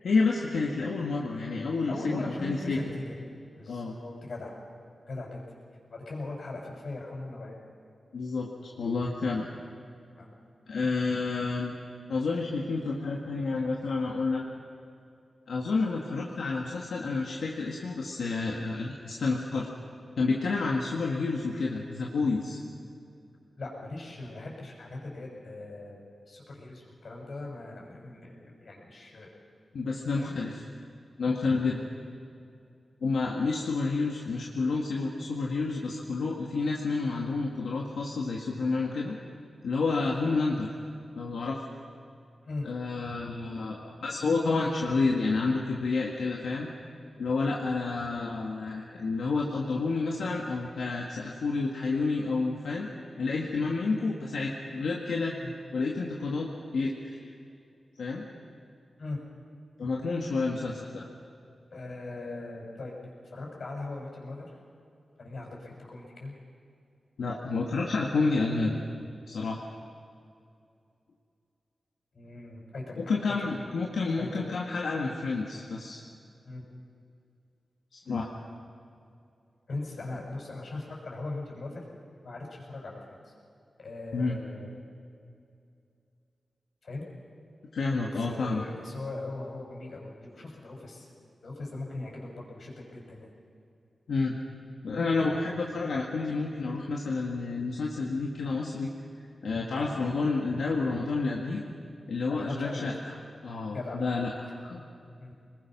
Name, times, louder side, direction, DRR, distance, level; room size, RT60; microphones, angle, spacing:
voice 1, 0.0-2.8 3.7-4.0 8.1-9.4 10.7-11.7 12.1-14.4 15.5-19.7 20.2-22.6 29.7-30.6 31.2-31.9 33.0-39.2 39.6-40.7 41.1-41.6 42.6-46.7 47.2-52.9 53.2-55.3 55.7-57.2 58.0-58.2 59.8-61.0 67.2-68.8 69.3-69.6 73.0-76.0 77.9-78.3 84.1-84.4 87.7-88.6 94.1-94.4 94.8-98.9 99.4-101.6 102.1-102.9 103.4-104.8, left 3 dB, 90° left, -2 dB, 1.9 m, -29 dB
voice 2, 1.9-3.2 3.6-4.5 5.1-5.4 5.9-7.6 10.2-10.3 23.6-29.3 30.1-30.3 42.4-42.7 47.4-47.5 53.6-53.7 55.4-55.5 56.6-56.7 59.0-59.2 61.7-62.9 63.3-64.6 65.2-66.3 72.1-72.9 73.6-73.7 74.2-74.4 76.4-76.6 79.7-81.8 82.2-83.3 83.8-84.7 86.8-87.0 88.3-91.1 91.4-93.3 102.3-102.9 103.7-104.0 104.2-104.4 105.2-105.3, left 2 dB, 65° left, -1 dB, 6.0 m, -39 dB
26.0 x 20.5 x 6.2 m, 2.5 s
wide cardioid pair, 90°, 0 cm